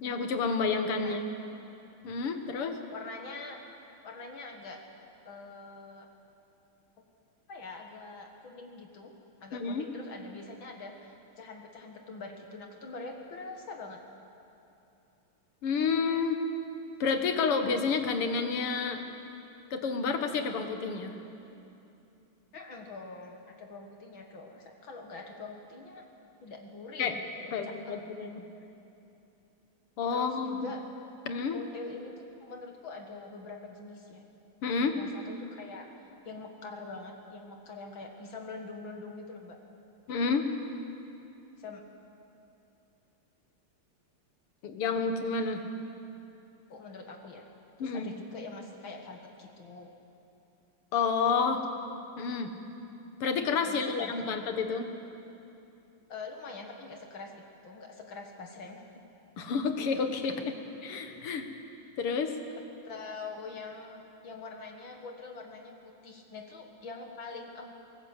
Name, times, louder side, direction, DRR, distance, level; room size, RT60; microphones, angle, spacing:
voice 1, 0.0-1.2 2.0-2.8 9.5-9.9 15.6-16.4 17.0-19.0 19.7-21.1 27.0-27.2 27.5-28.4 30.0-30.7 31.3-31.6 34.6-35.0 40.1-40.5 44.6-45.6 47.8-48.1 50.9-51.6 52.2-52.5 53.2-54.9 59.4-60.5 60.8-61.5 62.0-62.3, left 5 dB, 90° left, 6 dB, 2.4 m, -29 dB
voice 2, 2.9-3.6 4.0-4.8 5.3-6.1 7.5-9.1 9.4-14.0 22.5-26.1 26.4-28.1 30.1-30.8 31.5-34.2 35.0-35.9 36.2-39.6 41.6-41.8 46.7-47.5 47.8-49.9 53.6-54.1 56.1-57.3 57.6-58.8 62.9-67.7, left 3 dB, 65° left, 3 dB, 2.3 m, -44 dB
22.5 x 18.5 x 8.2 m, 2.8 s
omnidirectional pair, 2.4 m